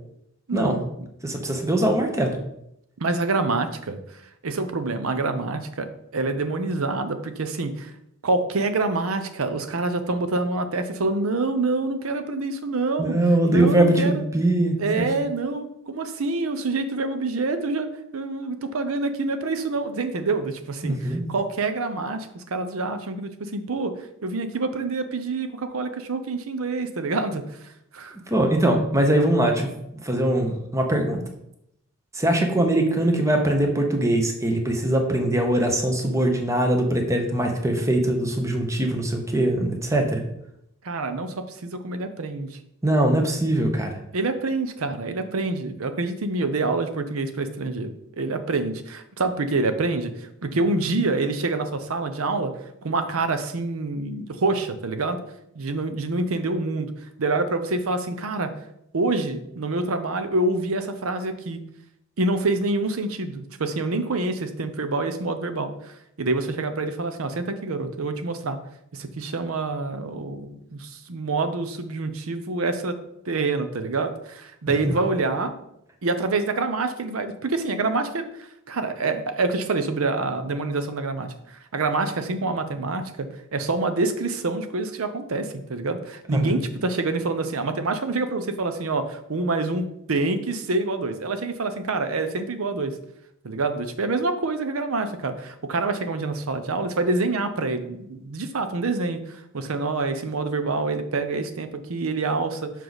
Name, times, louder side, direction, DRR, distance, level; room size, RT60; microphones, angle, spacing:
voice 1, 0.5-0.8 3.0-4.0 4.4-5.9 6.1-7.9 8.2-13.2 13.5-14.2 14.8-23.9 24.2-27.4 27.9-28.2 40.8-42.6 44.1-52.5 52.8-55.2 55.5-56.9 57.2-58.5 58.9-61.6 62.2-68.6 68.9-73.0 73.3-75.6 76.0-78.3 78.7-92.9 93.4-102.7, right 3 dB, 90° right, 9 dB, 0.7 m, -26 dB
voice 2, 1.2-2.4 13.0-15.1 20.8-21.2 28.3-29.7 30.0-31.2 32.1-40.2 42.8-44.0 86.3-86.6, right 1 dB, 15° right, 3 dB, 0.9 m, -22 dB
6.9 x 4.6 x 4.0 m, 0.79 s
head